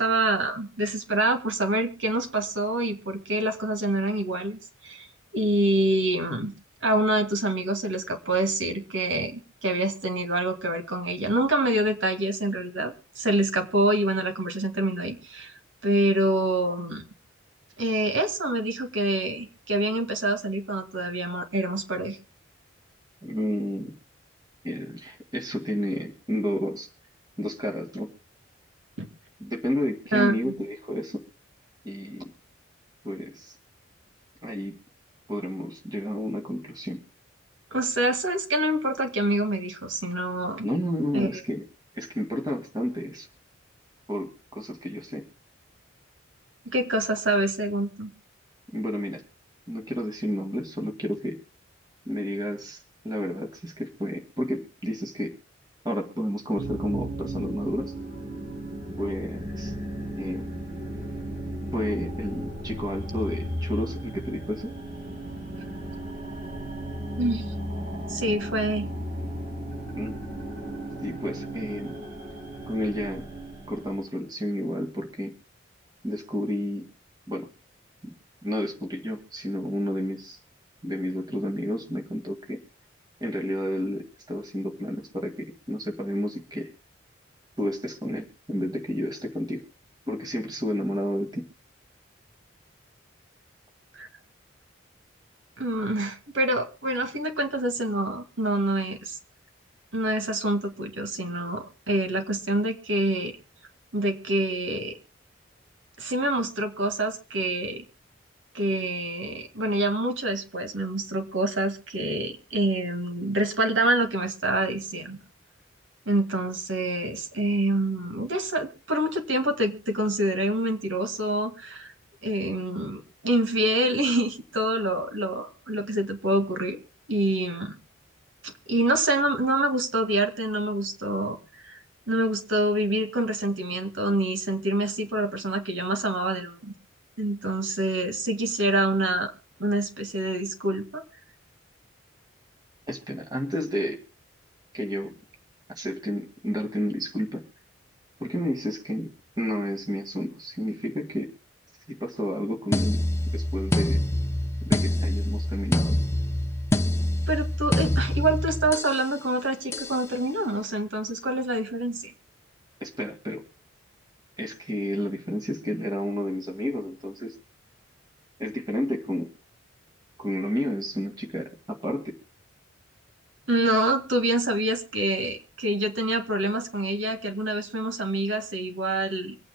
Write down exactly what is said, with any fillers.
estaba desesperada por saber qué nos pasó y por qué las cosas ya no eran iguales. Y a uno de tus amigos se le escapó decir que, que habías tenido algo que ver con ella. Nunca me dio detalles, en realidad. Se le escapó y bueno, la conversación terminó ahí. Pero eh, eso, me dijo que, que habían empezado a salir cuando todavía éramos pareja. Mm, eso tiene dos, dos caras, ¿no? Depende de qué ah. amigo te dijo eso. Y pues ahí podremos llegar a una conclusión. O sea, sabes que no importa qué amigo me dijo, sino... No, no, no, eh... es que es que importa bastante eso. Por cosas que yo sé. ¿Qué cosas sabes, según tú? Bueno, mira, no quiero decir nombres, solo quiero que me digas la verdad, si es que fue... Porque dices que ahora podemos conversar como personas maduras. Pues... Eh, ¿fue el chico alto de Churros el que te dijo eso? Sí, fue... Sí, pues eh, con él ya cortamos relación igual porque descubrí, bueno, no descubrí yo, sino uno de mis, de mis otros amigos me contó que en realidad él estaba haciendo planes para que nos separemos y que tú estés con él en vez de que yo esté contigo, porque siempre estuve enamorado de ti. Mm, pero bueno, a fin de cuentas ese no, no, no es, no es asunto tuyo, sino eh, la cuestión de que, de que sí me mostró cosas que, que, bueno, ya mucho después me mostró cosas que eh, respaldaban lo que me estaba diciendo. Entonces, eh, de esa- por mucho tiempo te, te consideré un mentiroso, eh, infiel y todo lo, lo, lo que se te puede ocurrir. Y, y no sé, no, no me gustó odiarte, no me gustó, no me gustó vivir con resentimiento ni sentirme así por la persona que yo más amaba del mundo. Entonces, sí quisiera una, una especie de disculpa. Espera, antes de que yo acepte darte una disculpa, ¿por qué me dices que no es mi asunto? ¿Significa que sí pasó algo conmigo después de, de que hayamos terminado? Pero tú, eh, igual tú estabas hablando con otra chica cuando terminamos, entonces, ¿cuál es la diferencia? Espera, pero es que la diferencia es que él era uno de mis amigos, entonces es diferente con, con lo mío, es una chica aparte. No, tú bien sabías que, que yo tenía problemas con ella, que alguna vez fuimos amigas e igual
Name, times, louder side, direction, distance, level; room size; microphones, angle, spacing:
voice 1, 0.0-5.1 5.3-6.5 6.8-15.5 15.8-17.0 17.8-22.2 29.0-29.1 30.1-30.5 37.7-40.7 41.1-41.4 46.7-48.1 67.2-67.5 68.1-68.9 94.0-94.1 95.6-99.2 99.9-103.4 103.9-104.9 106.0-107.8 108.5-115.2 116.1-121.9 122.2-126.8 127.1-127.8 128.4-131.4 131.6-131.8 132.1-136.7 137.2-139.3 139.6-141.0 157.3-162.1 173.5-179.4, right 1 dB, 80° right, 2.0 m, -26 dB
voice 2, 23.2-23.9 24.6-26.9 27.4-28.1 29.4-31.2 31.8-32.3 33.0-33.6 34.4-34.8 35.3-37.0 40.6-41.7 41.9-43.3 44.1-45.3 48.7-49.2 49.7-51.4 52.1-55.4 55.8-57.9 59.0-59.7 60.2-60.5 61.7-64.7 69.9-70.2 71.0-71.9 72.7-73.3 73.7-75.3 76.0-76.9 77.3-77.5 78.0-78.2 78.4-80.4 80.8-82.6 83.2-86.7 87.6-89.6 90.1-91.5 142.9-144.0 144.7-145.2 145.7-147.4 148.2-151.3 151.9-154.0 154.6-156.0 162.8-163.4 164.4-167.4 168.4-169.3 170.2-172.2, equal, 20° right, 2.0 m, -31 dB
sound 1, 56.6-74.0, right 1 dB, 50° right, 6.3 m, -35 dB
sound 2, 152.7-159.0 159.7-160.0, left 1 dB, 15° left, 0.7 m, -26 dB
25.0 x 9.0 x 2.3 m
head